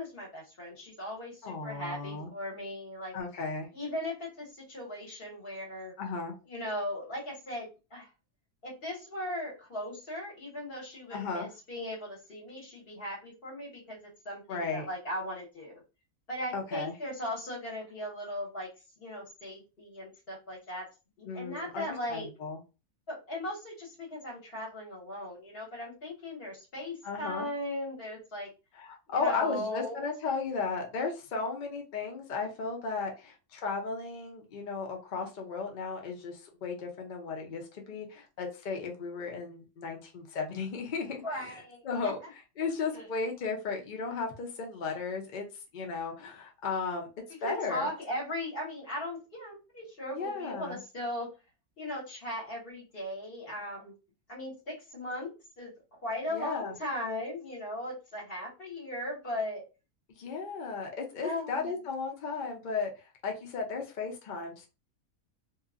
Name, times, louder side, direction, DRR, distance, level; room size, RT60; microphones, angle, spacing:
voice 1, 0.0-3.1 3.7-6.0 6.5-8.1 8.6-15.8 16.3-18.7 19.0-20.9 21.2-22.3 23.1-28.5 29.1-30.1 41.2-42.1 42.9-43.1 47.4-51.3 51.8-53.9 54.3-55.3 55.6-59.6 61.2-61.8, left 1 dB, 40° left, -3 dB, 1.2 m, -38 dB
voice 2, 1.4-2.3 3.1-3.7 6.0-6.3 11.1-11.5 14.5-14.9 16.5-16.9 21.2-22.6 27.0-27.5 28.7-42.2 42.6-45.4 45.7-47.1 47.4-47.9 50.1-50.8 56.3-56.7 60.2-64.7, left 4 dB, 85° left, 1 dB, 0.4 m, -35 dB
2.7 x 2.3 x 2.4 m, 0.29 s
omnidirectional pair, 1.6 m